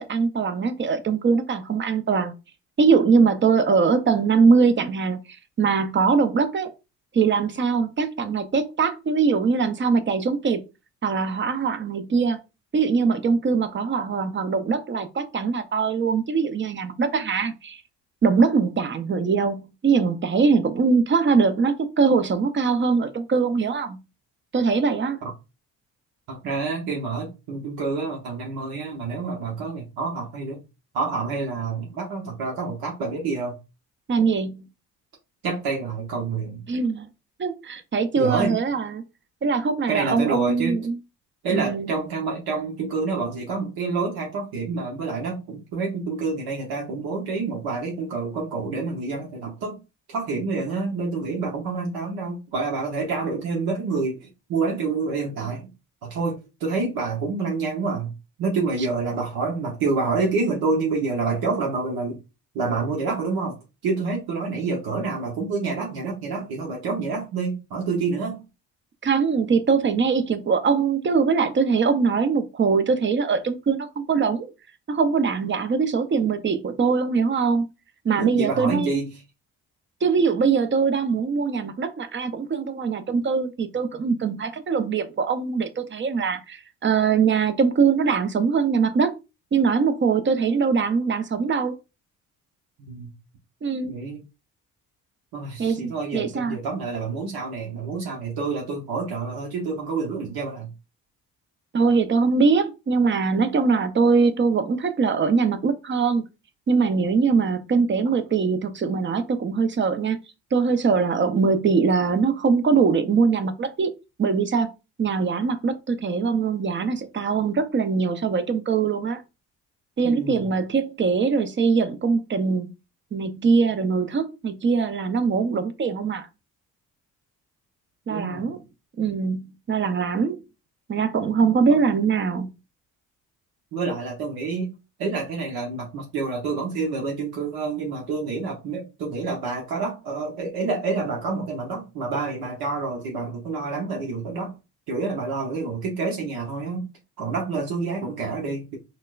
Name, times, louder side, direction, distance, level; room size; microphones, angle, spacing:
voice 1, 0.0-2.3 2.8-5.2 5.6-6.7 7.1-10.6 11.0-12.4 12.7-17.8 18.2-24.0 24.5-25.2 34.1-34.7 36.7-37.1 37.4-39.0 39.4-40.9 41.5-41.9 69.0-74.5 74.9-77.7 78.0-79.0 80.0-89.2 89.5-91.8 93.6-93.9 95.6-96.6 101.7-106.2 106.7-110.2 110.5-113.9 114.2-114.7 115.0-119.2 120.0-122.7 123.1-126.3 128.1-128.6 129.0-130.4 130.9-132.5, right 5 dB, 30° right, 0.6 m, -22 dB
voice 2, 26.3-30.6 30.9-33.6 35.4-36.6 38.2-38.6 39.9-40.8 41.4-49.8 50.1-55.7 56.0-58.1 58.4-62.2 62.5-68.4 78.2-79.1 92.8-93.1 93.8-94.2 95.3-100.7 120.0-120.5 128.1-128.5 131.4-131.5 133.7-134.7 135.0-144.6 144.9-146.9 147.2-148.8, right 4 dB, 70° right, 0.9 m, -28 dB
4.2 x 2.1 x 2.4 m
supercardioid pair, 65°, 39 cm